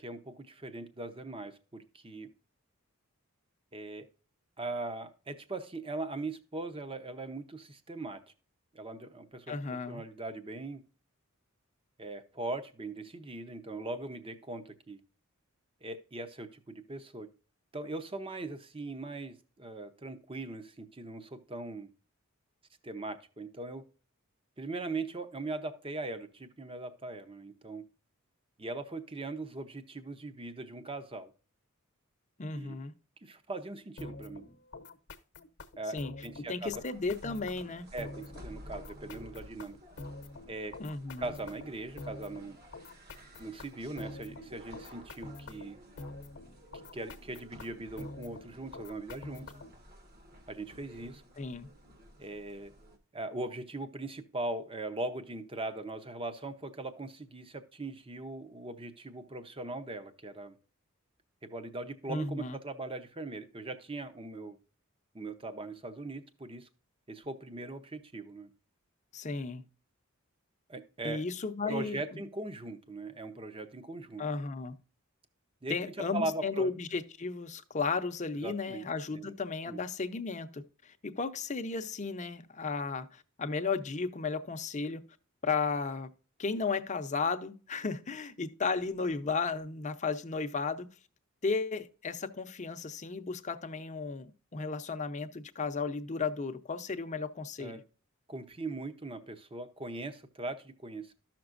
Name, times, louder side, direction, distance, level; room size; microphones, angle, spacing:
voice 1, 0.0-2.3 3.7-4.1 4.6-8.2 8.7-10.8 12.0-15.0 15.8-17.3 17.7-21.9 22.8-23.8 24.6-27.8 28.6-31.3 32.5-32.8 33.2-34.5 35.8-36.7 37.9-39.8 40.5-40.8 41.2-42.6 43.4-45.8 46.9-49.5 50.5-51.2 52.2-52.7 53.1-60.6 61.4-64.6 65.1-66.7 67.1-68.5 70.7-71.2 71.6-74.3 75.6-76.7 78.4-78.8 79.1-79.3 79.7-79.8 97.6-97.8 98.3-101.1, right 2 dB, 25° right, 0.8 m, -40 dB
voice 2, 9.5-10.0 32.4-32.9 35.9-36.1 36.5-37.9 40.8-41.3 51.4-51.7 62.1-62.6 69.1-69.7 71.0-72.2 74.2-74.7 75.7-85.0 85.4-86.1 86.4-90.9 91.4-97.8, left 4 dB, 35° left, 0.7 m, -34 dB
sound 1, 34.0-49.8, left 2 dB, 55° left, 0.9 m, -47 dB
sound 2, 36.6-53.0, equal, 50° right, 1.5 m, -53 dB
13.5 x 6.0 x 2.5 m
head